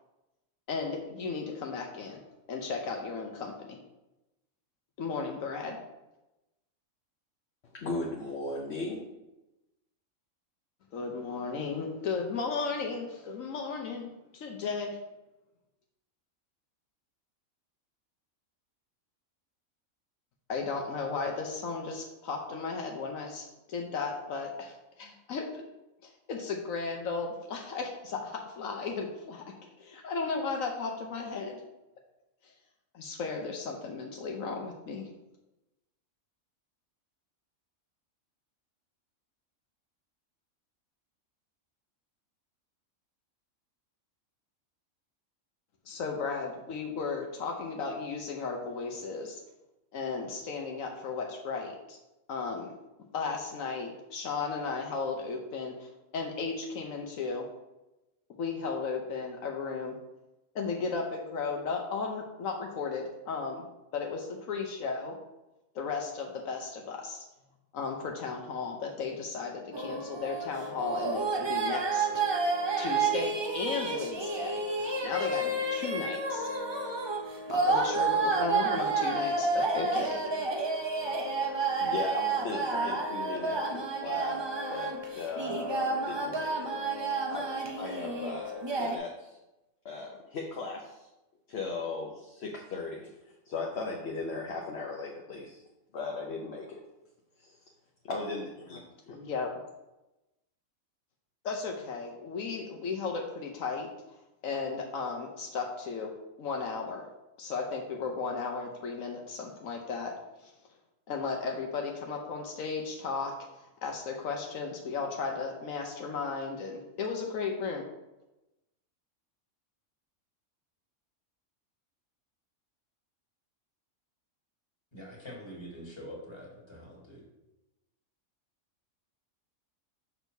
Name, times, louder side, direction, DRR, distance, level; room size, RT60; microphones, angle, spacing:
voice 1, 0.7-2.2 2.5-3.8 5.0-5.8 10.9-15.0 20.5-25.6 26.0-29.4 29.8-31.6 32.9-35.1 45.9-49.4 49.9-52.0 52.3-52.7 53.1-57.4 58.4-59.9 60.5-63.7 63.9-65.2 65.7-67.2 67.7-72.2 72.8-74.5 75.0-76.5 77.5-80.5 99.1-99.5 101.4-103.9 104.4-106.1 106.4-107.0 107.4-110.1 111.1-113.3 113.8-117.8, left 4 dB, 75° left, 1 dB, 1.1 m, -35 dB
voice 2, 7.7-9.1 81.8-86.7 87.3-87.5 87.8-89.4 89.8-91.1 91.5-93.1 93.5-95.6 95.9-96.8 97.4-97.5 98.0-99.2, left 3 dB, 55° left, 1 dB, 0.9 m, -37 dB
Carnatic varnam by Sreevidya in Sahana raaga, 69.7-89.0, right 3 dB, 40° right, 0.3 m, -30 dB
voice 3, 124.9-127.3, equal, 20° left, -3 dB, 1.7 m, -45 dB
6.2 x 5.7 x 2.7 m, 0.97 s
omnidirectional pair, 1.4 m